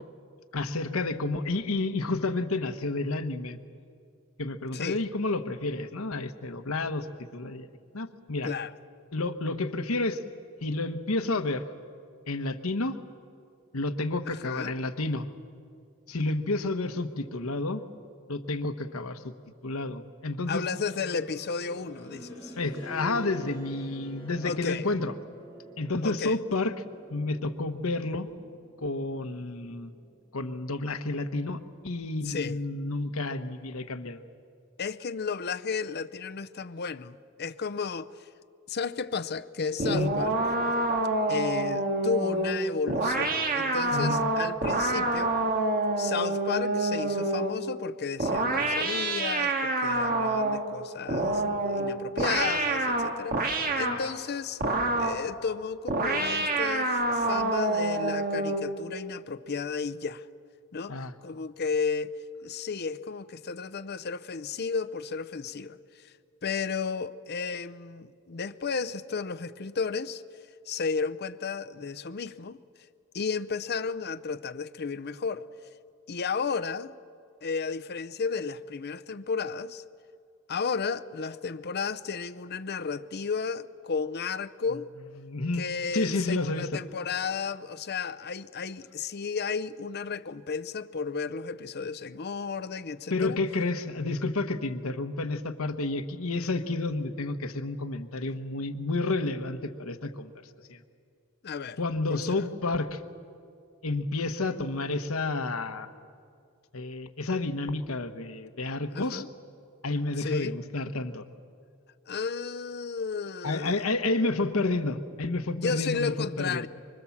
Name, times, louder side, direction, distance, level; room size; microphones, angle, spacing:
voice 1, 0.5-3.6 4.4-7.1 7.3-7.7 7.9-8.5 9.1-10.2 10.6-11.6 12.3-13.0 13.7-15.3 16.1-17.8 18.3-19.3 19.6-20.6 22.6-25.1 25.8-26.8 27.1-28.3 28.8-29.9 30.3-34.2 39.8-40.1 43.9-44.2 53.9-54.1 60.9-61.1 85.2-85.6 85.9-86.7 93.1-100.3 100.7-100.8 101.8-103.0 103.8-105.9 106.7-109.2 109.8-111.2 113.4-116.7, left 2 dB, 75° left, 1.2 m, -30 dB
voice 2, 4.7-5.0 8.4-8.7 14.3-14.7 20.5-22.5 24.4-24.9 26.0-26.4 32.2-32.6 34.8-38.2 38.7-40.4 41.3-45.3 46.0-51.4 51.7-54.6 55.0-60.2 60.7-62.1 62.4-66.1 66.4-70.2 70.7-72.6 73.1-75.5 76.1-76.9 77.4-79.8 80.5-84.9 85.6-93.4 101.4-101.8 102.1-102.4 108.9-109.3 110.2-110.6 112.1-113.9 115.6-116.7, left 5 dB, 50° left, 0.6 m, -33 dB
piano harp remix, 20.7-31.5 31.8-31.9 32.8-32.9, right 1 dB, 20° right, 6.4 m, -48 dB
sound 1, 39.8-47.6 48.2-50.7 51.1-54.0 54.6-55.3 55.9-58.7, right 2 dB, 45° right, 1.9 m, -27 dB
25.0 x 24.0 x 7.3 m
head